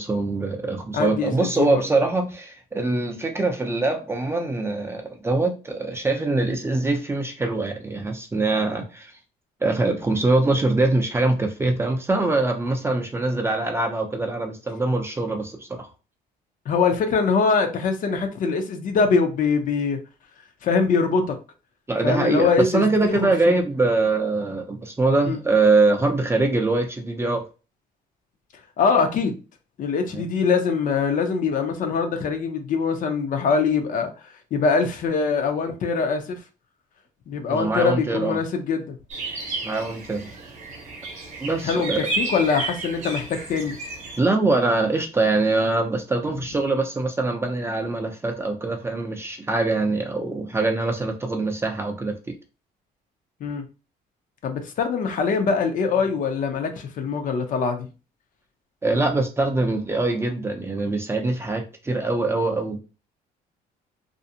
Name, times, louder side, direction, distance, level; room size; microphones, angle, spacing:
voice 1, 0.0-9.1 9.6-15.9 21.9-27.4 30.1-30.2 37.5-38.4 39.6-40.3 41.4-42.0 44.2-52.4 58.8-62.8, right 2 dB, 15° right, 0.4 m, -23 dB
voice 2, 0.9-1.8 16.7-20.0 20.6-21.4 22.0-23.5 25.3-25.4 28.8-29.4 29.8-34.1 34.5-36.4 37.3-39.0 41.6-43.8 53.4-53.6 54.4-57.9, left 5 dB, 50° left, 0.5 m, -23 dB
sound 1, 39.1-44.2, right 3 dB, 45° right, 0.8 m, -32 dB
2.5 x 2.0 x 2.7 m
cardioid pair, 110°, 17 cm